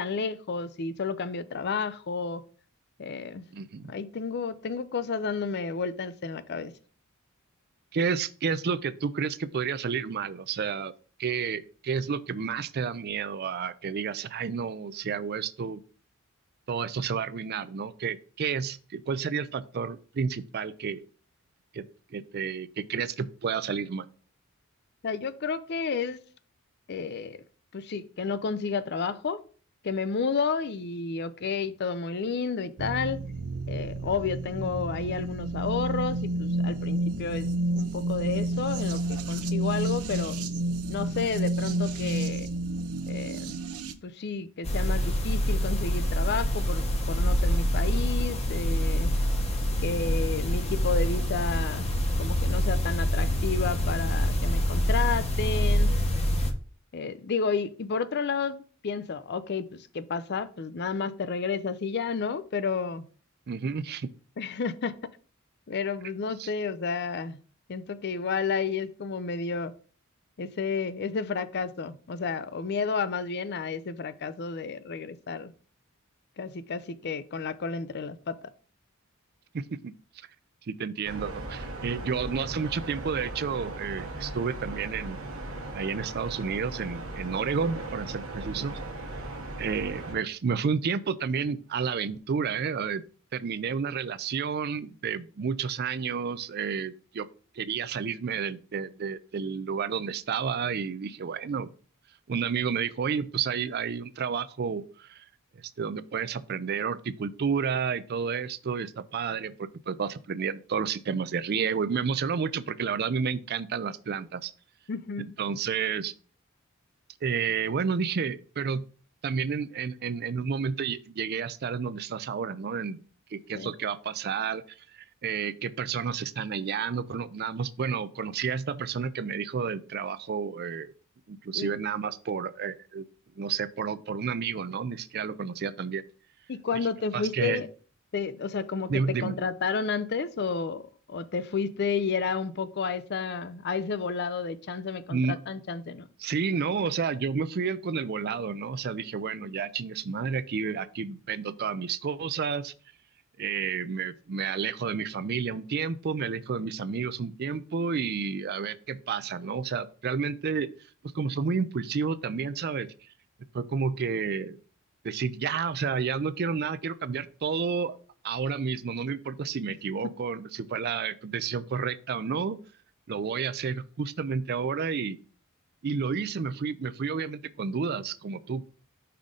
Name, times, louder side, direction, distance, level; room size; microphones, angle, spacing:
voice 1, 0.0-2.4 3.0-3.4 3.9-6.7 25.0-26.2 26.9-27.4 27.7-29.4 29.8-33.2 33.7-37.5 37.7-40.4 40.9-42.5 43.1-43.6 44.0-49.1 49.8-51.9 52.2-55.9 56.9-63.1 64.4-65.0 65.7-67.4 67.7-69.7 70.4-75.5 76.4-78.4 88.5-88.7 114.9-115.3 123.5-123.7 131.5-131.7 136.5-137.7 138.1-140.8 141.1-146.1, left 5 dB, 50° left, 0.5 m, -31 dB
voice 2, 3.5-3.9 7.9-10.9 11.2-15.8 16.7-21.0 21.7-21.8 22.1-24.1 63.5-64.1 66.4-66.5 79.5-79.9 80.7-85.2 85.7-88.8 89.6-93.0 93.3-97.3 97.6-101.7 102.3-105.3 105.6-114.5 115.2-116.1 117.2-118.8 119.2-123.0 123.3-124.6 124.9-130.9 131.3-133.0 133.4-136.0 137.1-137.6 138.9-139.4 145.1-145.4 146.2-152.7 153.4-160.7 161.0-162.9 163.5-164.6 165.0-168.0 168.2-172.6 173.1-175.2 175.8-178.6, right 6 dB, 50° right, 0.4 m, -31 dB
sound 1, 32.8-43.9, right 2 dB, 90° right, 0.6 m, -30 dB
sound 2, 44.6-56.5, equal, 30° left, 0.9 m, -26 dB
sound 3, 81.0-90.2, right 2 dB, 70° right, 1.1 m, -38 dB
5.7 x 3.7 x 5.0 m
head